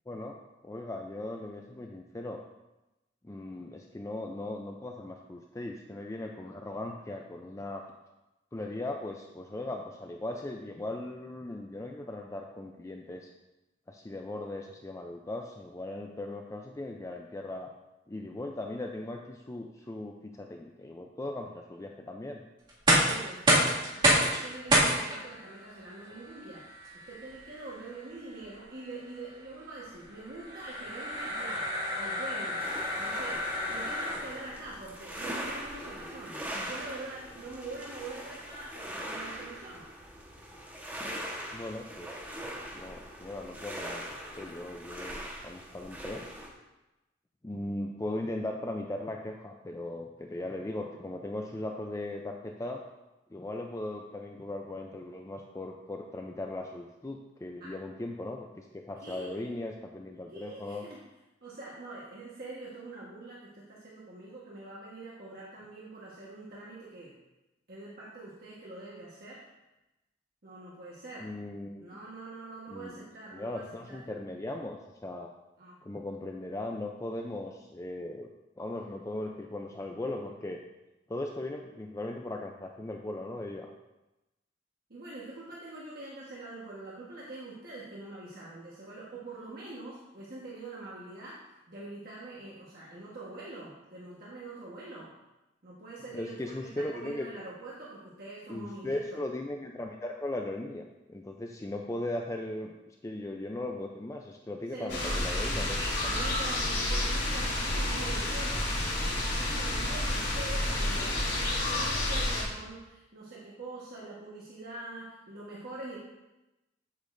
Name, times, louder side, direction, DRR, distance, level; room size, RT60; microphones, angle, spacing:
voice 1, 0.6-2.4 3.2-7.8 8.5-13.3 13.9-17.7 18.1-22.4 41.5-42.2 42.7-44.0 44.4-45.2 45.4-46.2 47.4-52.8 53.3-60.8 71.2-72.0 72.7-75.3 75.8-78.3 78.6-80.6 81.1-83.7 96.1-97.3 98.5-100.8 101.1-106.2, left 1 dB, 15° left, 2 dB, 0.4 m, -38 dB
sound 1, 22.7-34.6, right 1 dB, 25° right, 2.2 m, -30 dB
voice 2, 23.0-23.4 23.9-26.7 27.1-31.7 31.9-33.4 33.7-39.8 57.6-57.7 59.0-59.5 60.3-61.0 61.4-67.2 67.7-69.4 70.4-71.3 71.8-74.0 75.6-75.8 84.9-95.1 95.6-99.2 104.7-116.0, right 2 dB, 55° right, -6 dB, 1.3 m, -44 dB
sound 2, 32.6-46.5, equal, 10° right, 1.2 m, -41 dB
sound 3, 104.9-112.4, left 1 dB, 65° left, 3.0 m, -30 dB
8.3 x 8.3 x 2.6 m, 1.0 s
head